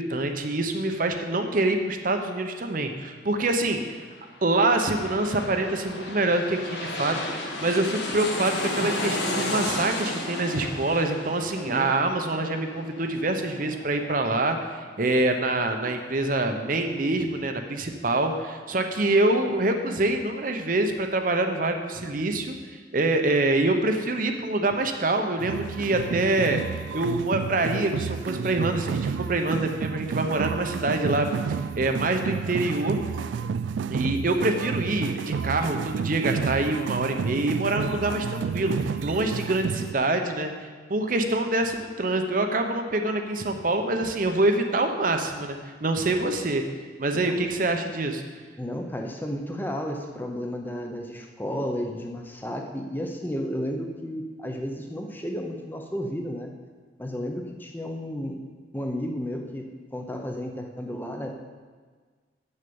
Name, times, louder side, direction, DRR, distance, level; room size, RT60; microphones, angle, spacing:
voice 1, 0.0-3.8 4.4-14.6 15.0-22.6 22.9-26.6 26.9-33.0 33.9-38.7 39.0-40.5 40.9-46.6 47.0-48.2, right 2 dB, 50° right, 5 dB, 0.8 m, -25 dB
sound 1, 4.2-15.5 15.9-16.0, left 2 dB, 70° left, 1.6 m, -34 dB
voice 2, 11.7-12.0 47.1-47.5 48.6-56.5 57.0-58.4 58.7-61.3, equal, 10° left, 3 dB, 0.7 m, -33 dB
sound 2, 25.4-39.9, right 6 dB, 80° right, 0.3 m, -31 dB
8.2 x 6.6 x 7.0 m, 1.5 s
head